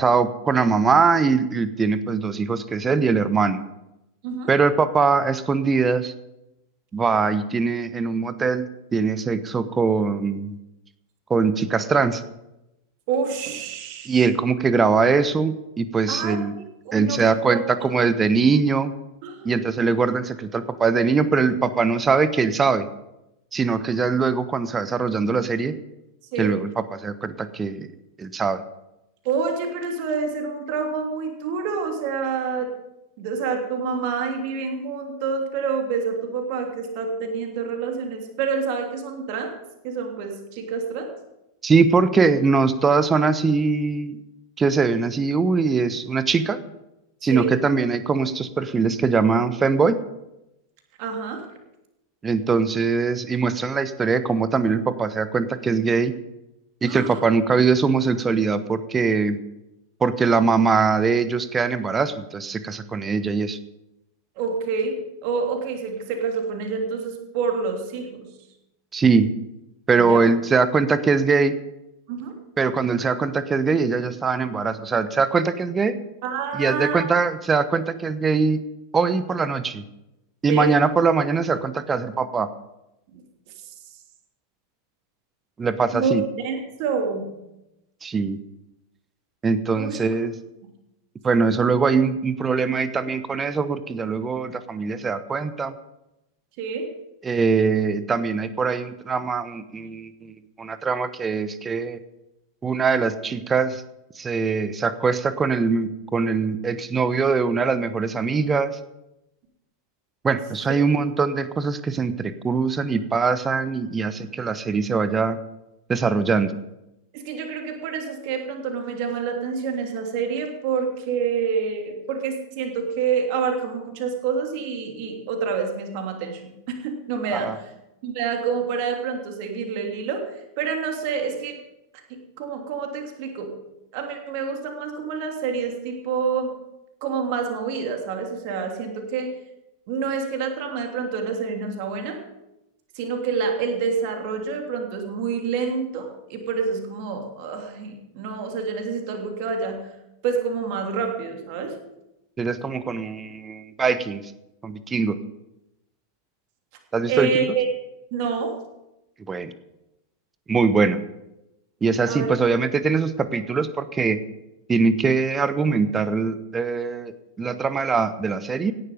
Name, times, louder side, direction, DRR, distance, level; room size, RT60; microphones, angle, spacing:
voice 1, 0.0-3.6 4.5-6.1 6.9-10.6 11.3-12.2 14.1-16.6 16.9-18.9 19.4-22.9 23.5-25.8 26.4-27.9 28.2-28.6 41.6-44.2 44.6-46.6 47.2-50.0 52.2-56.1 56.8-59.4 60.0-63.6 68.9-69.3 69.9-71.5 72.6-76.0 76.5-78.6 78.9-79.8 80.4-82.5 85.6-86.2 88.0-88.4 89.4-90.3 91.2-95.7 97.2-102.0 102.6-103.8 104.1-108.7 110.2-115.4 115.9-116.5 127.3-127.6 152.4-154.2 154.6-155.2 156.9-157.5 159.3-159.5 160.5-161.0 161.8-164.2 164.7-168.7, right 4 dB, 15° right, 13 dB, 1.1 m, -22 dB
voice 2, 13.1-14.3 16.1-16.3 16.8-17.6 19.2-19.6 26.3-26.5 29.2-32.7 33.2-39.5 39.8-41.1 47.2-47.5 51.0-51.4 56.8-57.2 64.4-68.3 70.0-70.2 72.1-72.3 76.2-77.1 80.5-80.7 83.1-83.2 85.9-87.3 89.8-90.2 96.6-96.9 110.9-111.0 117.1-127.5 128.0-131.6 131.9-133.5 133.9-136.5 137.0-139.3 139.9-142.2 142.9-149.8 150.2-151.8 157.1-157.7 158.1-158.6 162.1-162.3, right 5 dB, 45° right, 3 dB, 3.1 m, -27 dB
17.0 x 11.5 x 5.2 m, 0.90 s
figure-of-eight pair, 90°, 0 cm